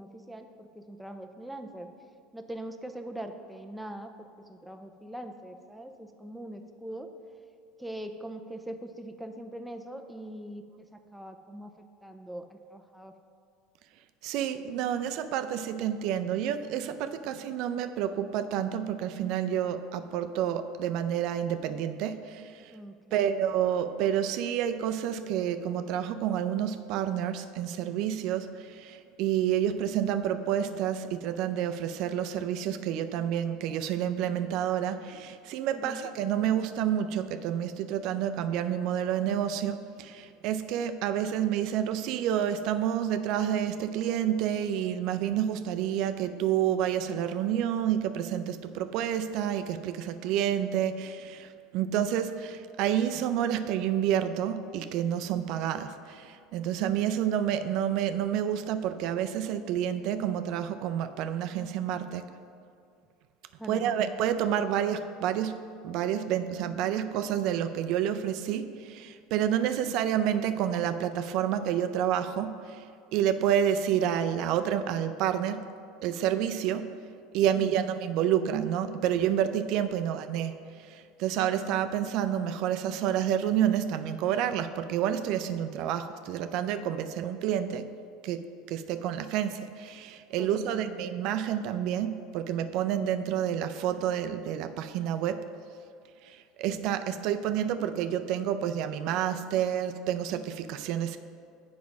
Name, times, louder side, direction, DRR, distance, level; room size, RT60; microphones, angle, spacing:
voice 1, 0.0-1.9 2.3-7.1 7.8-11.7 12.0-13.1 22.7-23.3 35.7-36.1 63.6-63.9 77.5-77.9 90.4-91.0, right 1 dB, ahead, 5 dB, 0.5 m, -42 dB
voice 2, 14.2-22.7 23.1-62.2 63.7-72.9 73.1-75.7 76.0-77.0 77.3-87.9 88.2-95.4 96.2-101.2, right 10 dB, 60° right, 9 dB, 0.4 m, -29 dB
7.4 x 5.2 x 5.9 m, 2.3 s
supercardioid pair, 120°, 0 cm